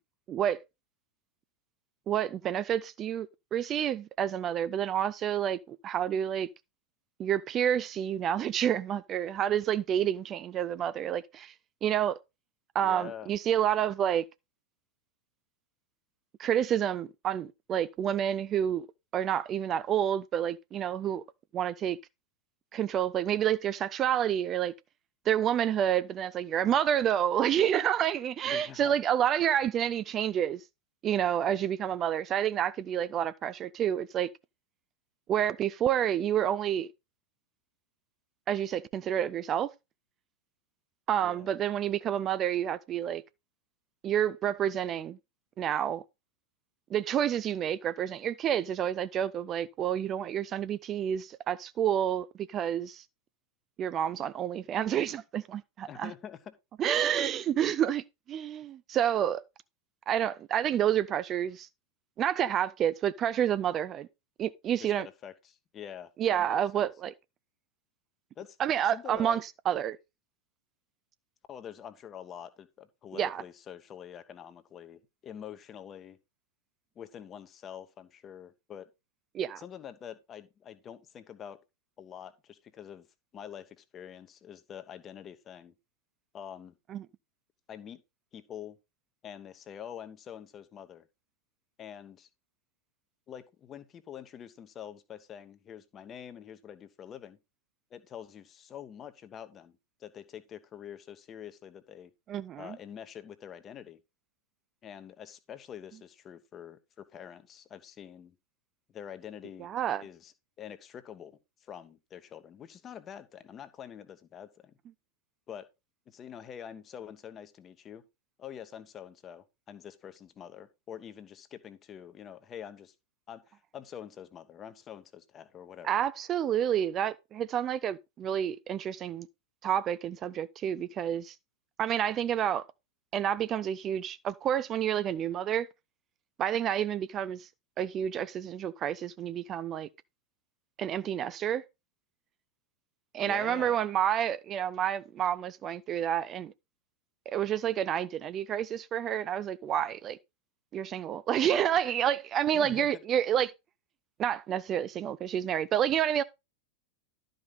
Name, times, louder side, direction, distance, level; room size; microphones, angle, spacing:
voice 1, 0.3-0.6 2.1-6.5 7.2-11.5 11.8-12.2 12.7-14.2 16.4-18.9 19.1-21.2 21.5-22.0 22.7-24.7 25.3-30.6 31.0-34.3 35.3-36.9 38.5-39.7 41.1-43.2 44.0-45.2 45.6-46.0 46.9-53.0 53.8-56.1 56.8-58.0 58.3-59.4 60.1-61.7 62.2-64.1 64.4-65.1 66.2-67.1 68.6-69.4 69.7-70.0 73.1-73.4 79.3-79.6 86.9-87.0 102.3-102.8 109.6-110.0 125.8-129.3 129.6-131.3 131.8-132.7 133.1-135.7 136.4-137.5 137.8-139.9 140.8-141.6 143.1-146.5 147.3-150.2 150.7-153.5 154.2-156.2, right 10 dB, 30° right, 0.4 m, -29 dB
voice 2, 12.8-13.3 28.4-29.0 41.2-41.5 55.9-56.6 64.8-66.9 68.4-68.6 68.9-69.4 71.5-76.2 77.0-78.9 79.6-81.6 82.0-83.1 83.3-85.7 86.3-86.8 87.7-88.0 88.3-88.8 89.2-91.1 91.8-92.3 93.3-97.4 97.9-102.1 102.6-104.0 104.8-108.3 108.9-109.7 110.0-114.7 115.5-115.7 116.1-118.0 118.4-122.9 123.3-126.0 143.2-143.8 152.5-153.0, left 9 dB, 25° left, 1.0 m, -46 dB
12.0 x 5.2 x 4.0 m
figure-of-eight pair, 90°, 0 cm